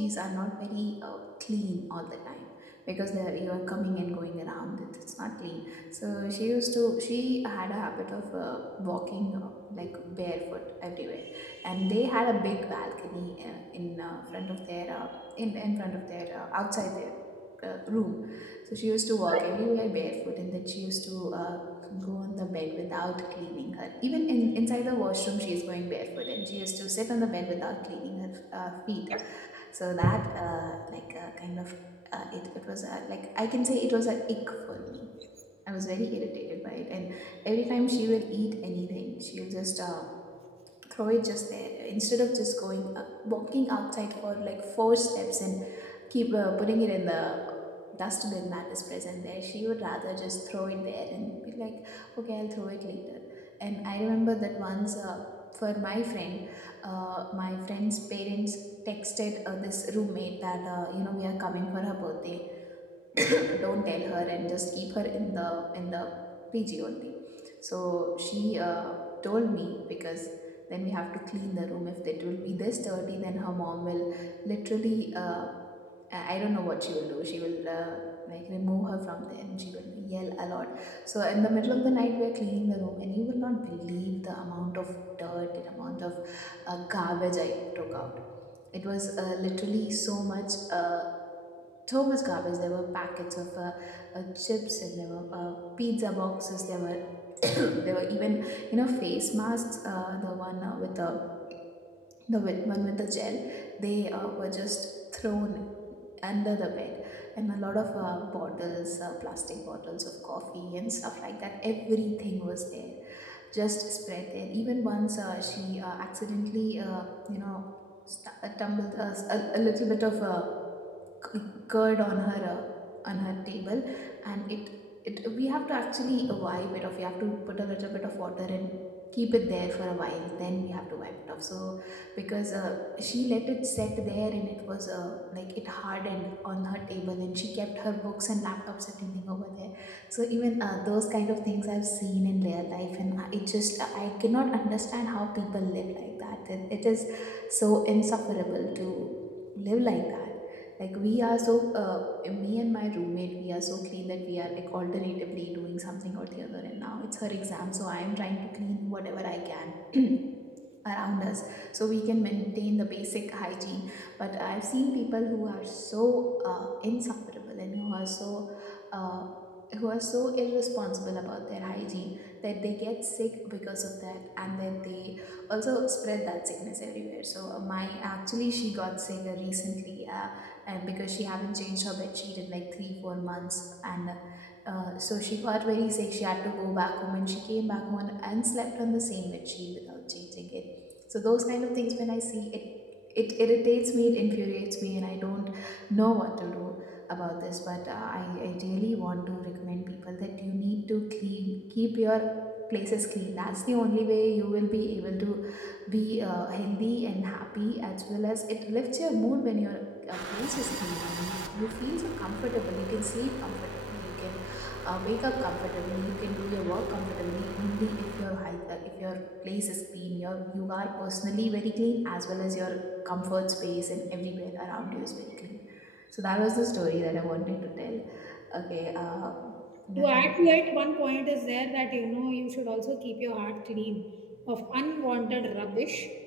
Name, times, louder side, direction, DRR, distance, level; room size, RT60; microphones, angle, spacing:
voice 1, 0.0-4.9 5.2-17.1 17.6-21.6 21.9-31.7 32.1-35.0 35.7-40.0 40.9-47.4 48.0-55.2 55.5-58.6 58.8-62.4 63.1-66.1 66.5-69.0 69.2-70.3 70.7-75.5 76.1-78.0 78.3-84.9 85.2-88.1 88.7-91.1 91.9-97.2 97.4-101.2 102.3-104.8 105.1-105.6 106.2-117.6 118.1-120.5 121.2-122.6 123.0-124.6 125.0-128.7 129.1-149.1 149.6-160.2 160.8-169.3 169.7-190.6 191.1-192.6 193.1-202.3 202.7-209.8 210.1-229.5 229.9-230.5, equal, 15° right, 2 dB, 1.6 m, -32 dB
sound 1, 210.1-218.2, right 1 dB, 75° right, 1.3 m, -39 dB
voice 2, 230.0-234.0 234.5-236.1, right 2 dB, 30° right, 9 dB, 0.9 m, -28 dB
19.0 x 9.7 x 6.1 m, 2.4 s
head